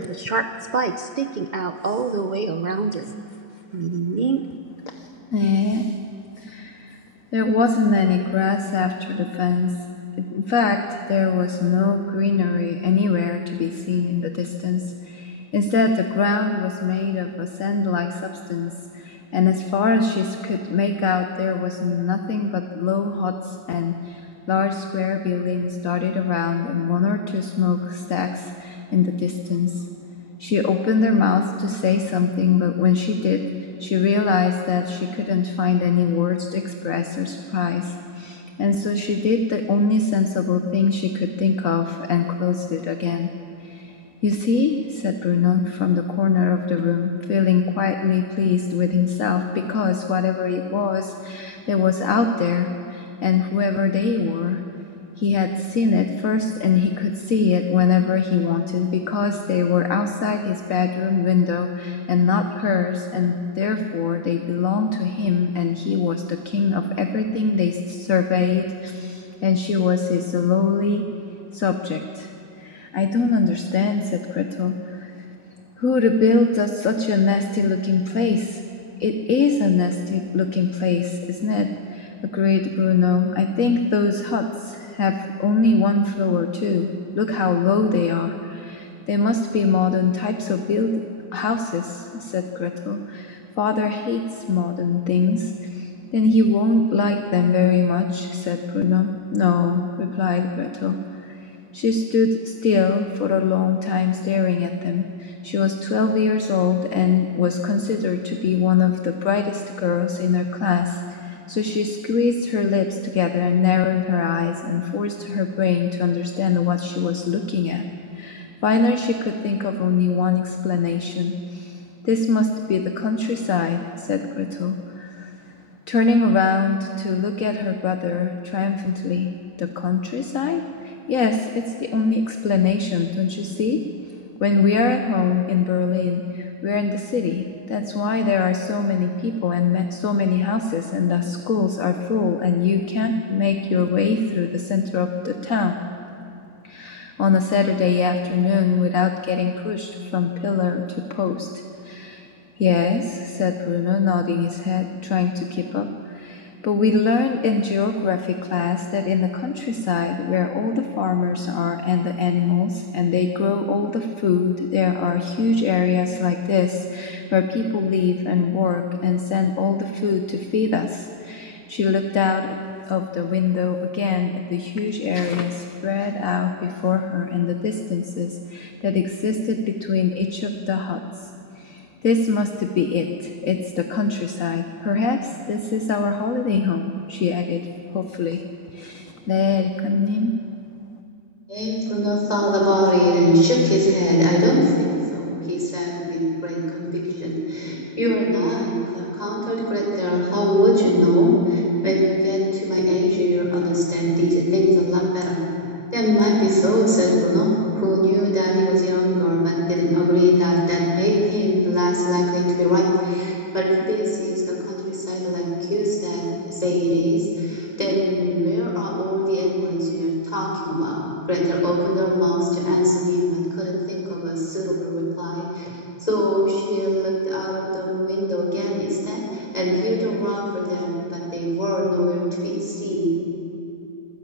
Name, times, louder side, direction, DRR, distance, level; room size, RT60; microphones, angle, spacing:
voice 1, 0.0-3.1 3.7-4.5, right 4 dB, 50° right, 8 dB, 0.5 m, -25 dB
voice 2, 4.9-6.0 6.4-7.0 7.3-9.9 10.2-29.9 30.4-43.3 43.6-44.0 44.2-54.6 55.2-71.0 71.5-72.3 72.6-75.3 75.8-78.6 79.0-90.9 91.3-117.9 118.1-125.4 125.9-129.3 129.6-133.8 134.1-145.8 146.6-152.3 152.6-172.6 172.9-187.6 187.9-190.4, left 5 dB, 60° left, 6 dB, 1.3 m, -22 dB
voice 3, 191.5-205.4 205.9-233.2, left 1 dB, 20° left, -3 dB, 5.9 m, -21 dB
26.5 x 15.5 x 8.5 m, 2.8 s
omnidirectional pair, 1.8 m